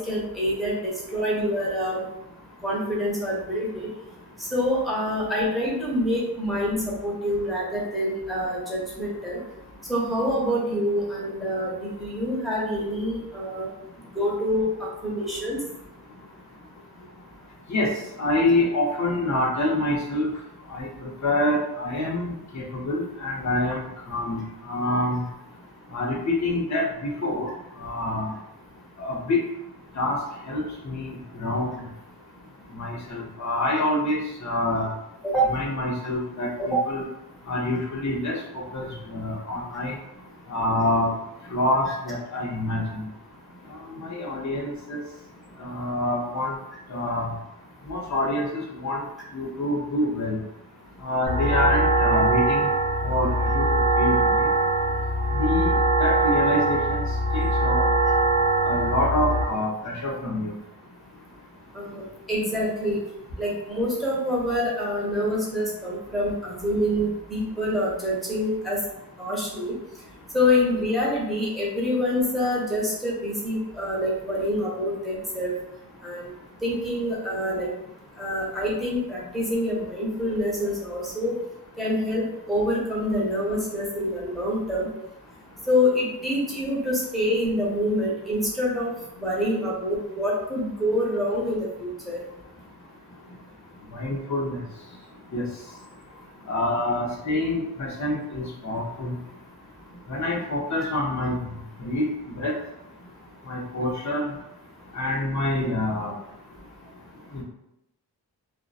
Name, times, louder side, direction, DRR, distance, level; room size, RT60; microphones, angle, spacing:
voice 1, 0.0-2.1 2.6-3.9 4.4-9.4 9.9-13.7 14.1-15.6 35.2-35.5 36.6-36.8 61.7-63.0 63.4-68.8 69.2-69.7 70.3-75.5 76.0-76.3 76.6-77.7 78.2-81.3 81.8-84.9 85.7-92.2, left 1 dB, ahead, -5 dB, 0.7 m, -26 dB
voice 2, 18.2-20.3 20.7-23.8 24.1-24.4 24.6-25.2 25.9-27.5 27.8-28.3 29.0-29.4 30.0-30.2 30.5-31.7 32.7-34.9 35.5-36.5 36.9-37.0 37.5-38.9 39.1-40.0 40.5-41.1 41.5-43.0 44.0-45.0 45.6-46.5 46.9-47.3 47.9-49.0 49.3-50.4 51.0-52.7 53.0-53.7 54.0-54.5 55.4-55.7 56.0-57.0 57.3-57.8 58.6-60.5 93.9-94.6 95.3-95.5 96.5-99.1 100.1-101.4 101.8-102.1 102.4-102.5 103.5-104.3 104.9-106.1 107.3-107.4, left 1 dB, 45° left, -2 dB, 0.6 m, -26 dB
sound 1, 51.3-59.4, right 2 dB, 60° right, 0.6 m, -22 dB
2.5 x 2.1 x 2.3 m, 0.84 s
wide cardioid pair, 115°, 39 cm